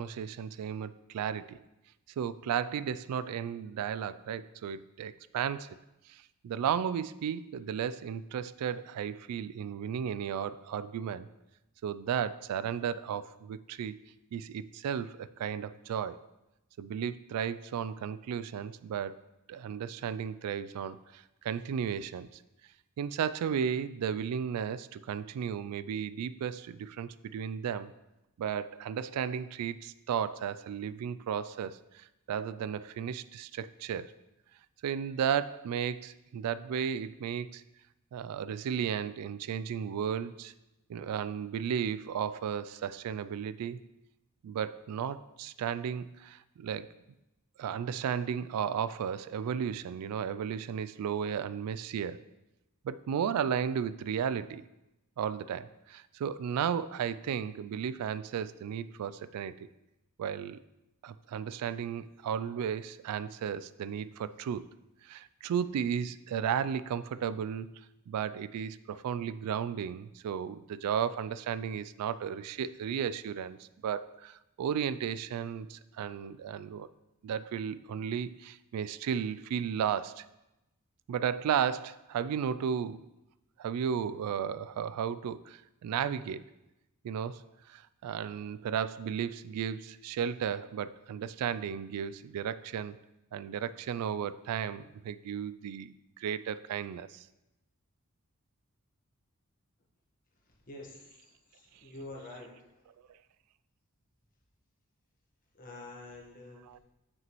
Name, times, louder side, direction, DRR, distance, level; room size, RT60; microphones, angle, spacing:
voice 1, 0.0-1.6 2.2-5.7 6.1-11.3 11.8-13.9 14.3-16.2 16.8-19.2 19.5-22.4 23.0-27.9 28.4-34.1 34.8-37.6 38.1-40.5 40.9-43.8 44.4-46.9 47.6-52.2 52.8-54.6 55.2-59.7 60.2-60.6 61.0-64.6 65.0-67.7 68.1-76.9 77.2-80.3 81.1-83.1 83.6-86.4 87.0-87.4 87.7-93.0 93.3-97.2 106.7-106.8, right 8 dB, 90° right, 17 dB, 0.3 m, -34 dB
voice 2, 100.7-102.5 105.6-106.7, left 2 dB, 40° left, -2 dB, 1.3 m, -47 dB
7.4 x 6.1 x 3.1 m, 0.95 s
head